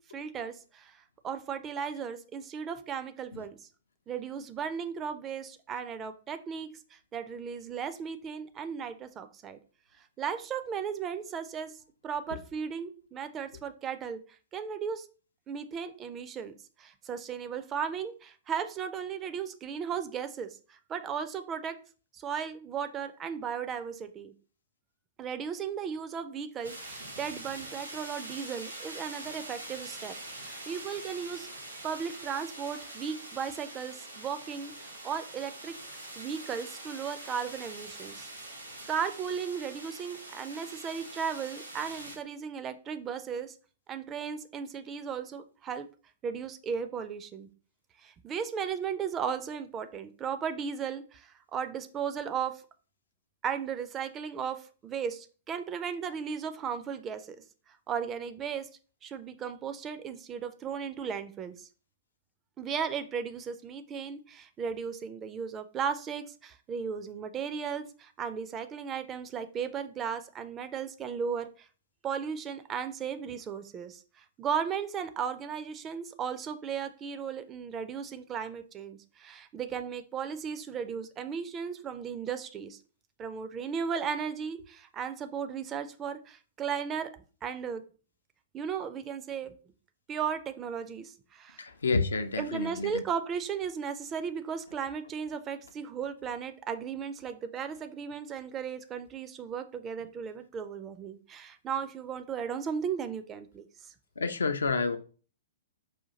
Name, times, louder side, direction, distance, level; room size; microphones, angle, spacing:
voice 1, 0.1-3.6 4.1-9.6 10.2-11.8 12.0-14.2 14.5-15.1 15.5-21.8 22.1-24.3 25.2-30.1 30.4-31.5 31.8-35.7 36.2-38.3 38.8-43.5 43.9-45.9 46.2-47.5 48.0-52.6 53.4-57.4 57.9-58.7 59.0-61.7 62.6-71.7 72.0-82.8 83.2-87.1 87.4-87.8 88.5-89.5 90.1-91.6 92.4-103.7, right 7 dB, 20° right, 0.3 m, -36 dB
sound 1, 26.6-42.2, right 1 dB, 85° right, 1.0 m, -44 dB
voice 2, 91.6-93.0 104.2-105.0, left 4 dB, 70° left, 0.4 m, -29 dB
4.9 x 2.4 x 2.8 m
figure-of-eight pair, 110°, 0 cm